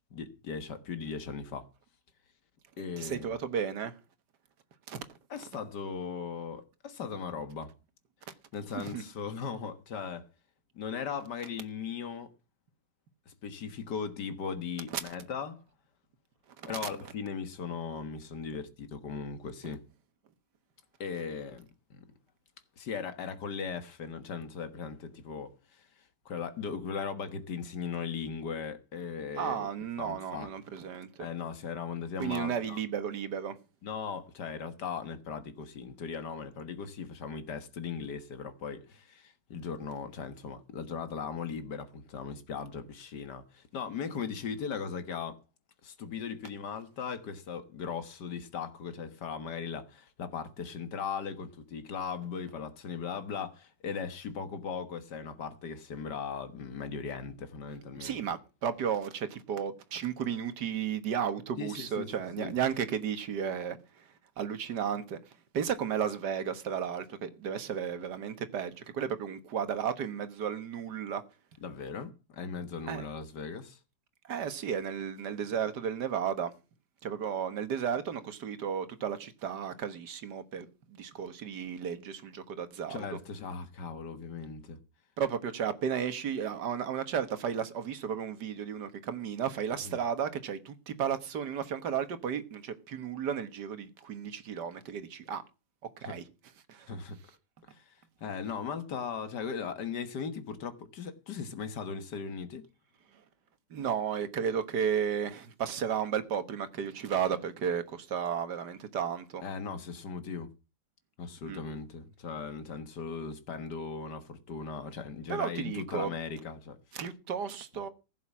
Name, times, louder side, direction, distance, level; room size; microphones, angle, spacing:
voice 1, 0.1-1.7 2.8-3.3 5.3-7.7 8.5-10.3 10.7-12.3 13.3-15.6 16.6-19.8 21.0-22.1 22.8-25.9 26.3-29.7 30.0-30.5 31.2-32.8 33.8-45.4 45.8-58.2 61.6-62.1 62.4-62.5 71.6-73.8 82.9-84.8 89.8-90.0 96.0-96.2 96.9-97.2 97.7-97.9 98.2-102.6 109.4-110.5 111.2-116.8, left 6 dB, 85° left, 2.1 m, -38 dB
voice 2, 3.0-3.9 4.9-5.0 8.7-9.0 14.9-15.0 16.6-16.9 29.4-31.3 32.2-33.6 58.0-64.1 64.4-65.2 65.5-71.2 72.9-73.1 74.2-76.5 77.0-83.2 85.2-95.4 96.0-96.2 96.7-96.9 103.7-109.4 111.5-111.6 115.3-116.1 116.9-117.9, right 8 dB, 80° right, 1.9 m, -33 dB
15.5 x 7.1 x 7.3 m
omnidirectional pair, 1.8 m